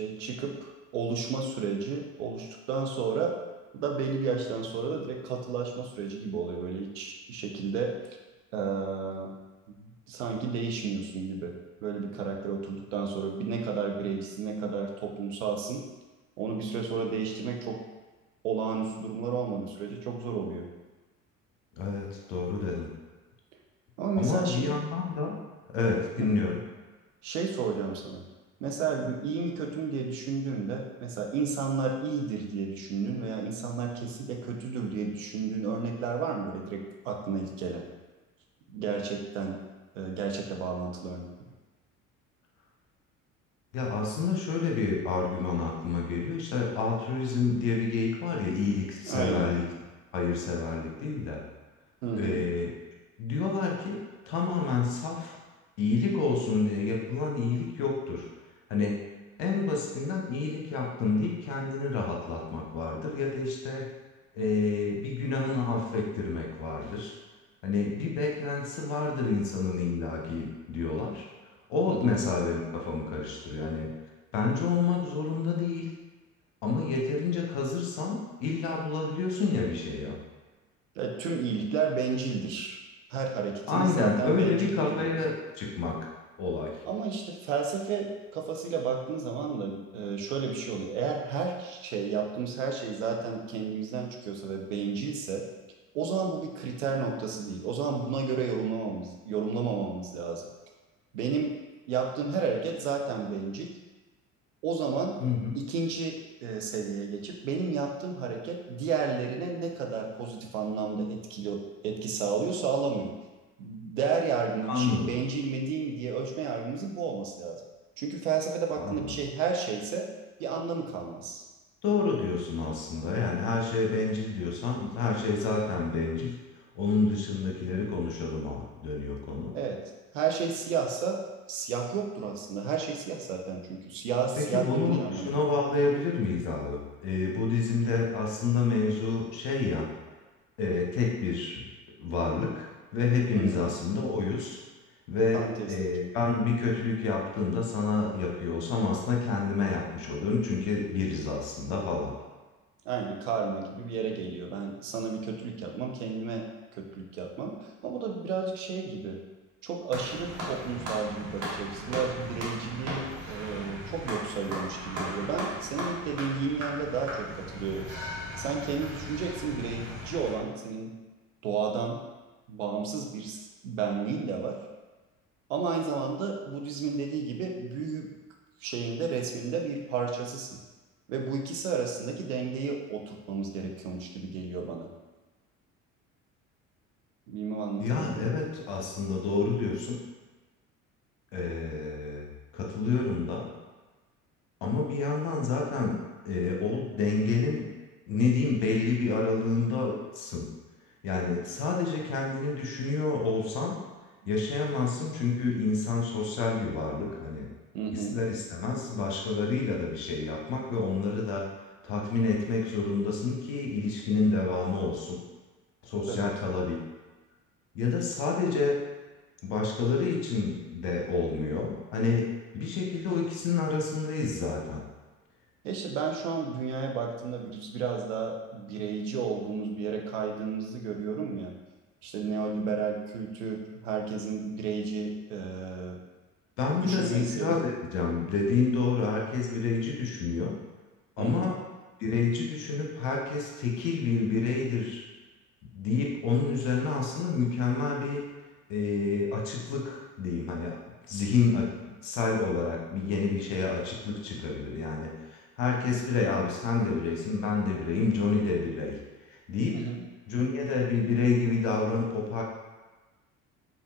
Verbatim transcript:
çıkıp oluşma süreci, oluştuktan sonra da belli bir yaştan sonra da direkt katılaşma süreci gibi oluyor. Böyle hiç bir şekilde e, sanki değişmiyorsun gibi. Böyle bir karakter oturduktan sonra bir ne kadar bireycisin, ne kadar toplumsalsın, onu bir süre sonra değiştirmek çok olağanüstü durumlar olmadığı sürece çok zor oluyor. Evet, doğru dedin. Ama mesela Ama bir şey, yandan da evet dinliyorum. şey soracağım sana. Mesela bu iyi mi kötü mü diye düşündüğünde, mesela insanlar iyidir diye düşündüğün veya insanlar kesinlikle kötüdür diye düşündüğün örnekler var mı böyle direkt aklına ilk gelen? Gerçekten, e, gerçekle bağlantılı örnek. Ya aslında şöyle bir argüman aklıma geliyor. İşte altruizm diye bir geyik var ya, Aynen. iyilikseverlik, hayırseverlik değil de. Hı hı. Ee, diyorlar ki tamamen saf iyilik olsun diye yapılan iyilik yoktur. Hani en basitinden iyilik yaptım deyip kendini rahatlatmak vardır. Ya da işte ee, bir günahını affettirmek vardır. Hani bir beklentisi vardır insanın illaki diyorlar. O mesela benim kafamı karıştırıyor. Yani bence olmak zorunda değil. Ama yeterince kazırsan illa bulabiliyorsun ya bir şey ya. Ya, tüm iyilikler bencildir. Her hareketimiz Aynen zaten öyle bir bencildir. kafaya çıkmak olay. Ama işte felsefe kafasıyla baktığın zaman da e, şöyle bir şey oluyor. Eğer her şey, yaptığımız her şey zaten kendimizden çıkıyorsa ve bencilse, o zaman bu bir kriter noktası değil. O zaman buna göre yorumlamamamız, yorumlamamamız lazım. Benim yaptığım her hareket zaten bencil. O zaman Hı hı. ikinci e, seviyeye geçip benim yaptığım hareket diğerlerine ne kadar pozitif anlamda etkili etki sağlıyor, sağlamıyor. Değer yargımız, bir şey Anladım. bencil mi değil mi diye ölçme yargımızın bu olması lazım. Çünkü felsefede baktığında bir Anladım. şey her şeyse bir anlamı kalmaz. Doğru diyorsun aslında. Yani her şey bencil diyorsan her şey zaten bencil. Onun dışındakileri konuşalım ama dönüyor konu. Evet. Her şey siyahsa siyah yoktur aslında. Her şey siyah zaten çünkü. Siyah Peki siyah bunu görünüyor şuna anlamında. bağlayabilir miyiz abi? Ee, Budizm'de aslında mevzu şey ya, e, tek bir varlık ve Hı hepimiz hı. aslında oyuz. Ve Panteistik. e, ben bir kötülük yaptığımda sana yapıyor olsam aslında kendime yapmış oluyorum. Çünkü biriz aslında falan. Aynen karma gibi bir yere geliyor. Ben sana bir kötülük yapmam, kendime kötülük yapmam. Ama bu da birazcık şey gibi, çok aşırı toplumsal bir bakış açısı, biraz bireyciliği e, çok yok sayıyormuş gibi geliyor. Ben senin ilk dediğin yerde daha çok katılıyorum. Sen kendi düşüneceksin, bireyci olan, senin doğadan bağımsız bir benliğin de var. Ama aynı zamanda Budizmin dediği gibi büyük şeyinde, resminde bir parçasısın. Ve bu ikisi arasındaki dengeyi oturtmamız gerekiyormuş gibi geliyor bana. Bilmem Ya anlatabildim mi? evet aslında doğru diyorsun. Ee, katılıyorum da. Ama bir yandan zaten e, o dengenin ne diyeyim belli bir aralığındasın. Yani sadece kendini düşünüyor olsan yaşayamazsın çünkü insan sosyal bir varlık. Hani Hı hı. ister istemez başkalarıyla da bir şey yapmak ve onları da tatmin etmek zorundasın ki ilişkinin devamı olsun. Sosyal Tabii. kalabil. Ya da sadece başkaları için de olmuyor. Hani bir şekilde o ikisinin arasındayız zaten. Ya İşte ben şu an dünyaya baktığımda biz biraz daha bireyci olduğumuz bir yere kaydığımızı görüyorum ya. İşte neoliberal kültür, herkesin bireyci e, Ben biraz düşünmesi. itiraz edeceğim. Dediğin doğru, herkes bireyci düşünüyor. Hı hı. Ama bireyci düşünüp herkes tekil bir bireydir deyip onun üzerine aslında mükemmel bir e, açıklık diyeyim. Hani zihinsel olarak bir yeni bir şeye açıklık çıkarıyor. Yani herkes birey abi, sen de bireysin, ben de bireyim, Johnny de birey Hı deyip hı. Johnny'ye de bir birey gibi davranıp o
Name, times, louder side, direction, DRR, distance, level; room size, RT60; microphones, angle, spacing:
voice 1, 0.0-3.4 3.7-8.0 8.5-9.3 9.8-11.5 11.8-15.8 16.4-17.8 18.4-20.7 24.0-24.8 26.2-26.3 27.2-28.2 28.6-37.8 38.7-39.6 39.9-41.3 49.1-49.5 52.0-52.4 71.9-72.1 81.0-82.8 83.1-85.2 86.9-95.4 95.9-100.5 101.1-101.5 101.9-103.7 104.6-105.2 105.5-113.1 113.6-117.6 118.0-120.1 120.4-121.4 129.5-129.8 130.1-131.2 131.5-135.4 143.4-143.7 145.3-145.7 152.9-156.5 156.7-159.2 159.6-167.9 168.4-170.9 171.4-172.0 172.5-174.6 175.5-178.1 178.6-180.6 181.1-184.9 187.3-188.4 207.7-208.2 216.1-216.3 225.6-231.5 232.0-236.0 236.8-237.6 241.2-241.5 259.7-260.0, right 5 dB, 65° right, 2 dB, 0.6 m, -32 dB
voice 2, 21.8-22.9 24.2-25.4 25.7-26.6 43.7-49.6 50.1-51.4 52.2-52.7 53.2-55.4 55.8-58.3 58.7-59.0 59.4-63.9 64.3-67.2 67.6-71.3 71.7-73.9 74.3-75.9 76.6-80.2 83.7-86.0 86.4-86.8 105.2-105.5 114.6-115.1 118.8-119.0 121.8-126.4 126.7-129.5 134.4-139.9 140.6-141.6 142.0-144.6 145.1-152.1 187.8-190.0 191.3-193.5 194.6-197.7 198.1-200.5 201.0-203.8 204.3-207.5 207.9-211.5 211.8-215.2 215.8-216.8 217.7-218.8 219.4-222.3 222.5-224.8 236.6-240.6 241.2-241.6 242.0-245.0 245.7-248.3 248.7-250.8 251.1-251.7 252.0-259.0 259.5-259.8 260.3-262.4, left 4 dB, 55° left, 0 dB, 0.8 m, -29 dB
sound 1, 159.9-170.3, equal, 45° right, 1.2 m, -37 dB
5.1 x 2.4 x 2.7 m, 1.2 s
figure-of-eight pair, 55°, 40 cm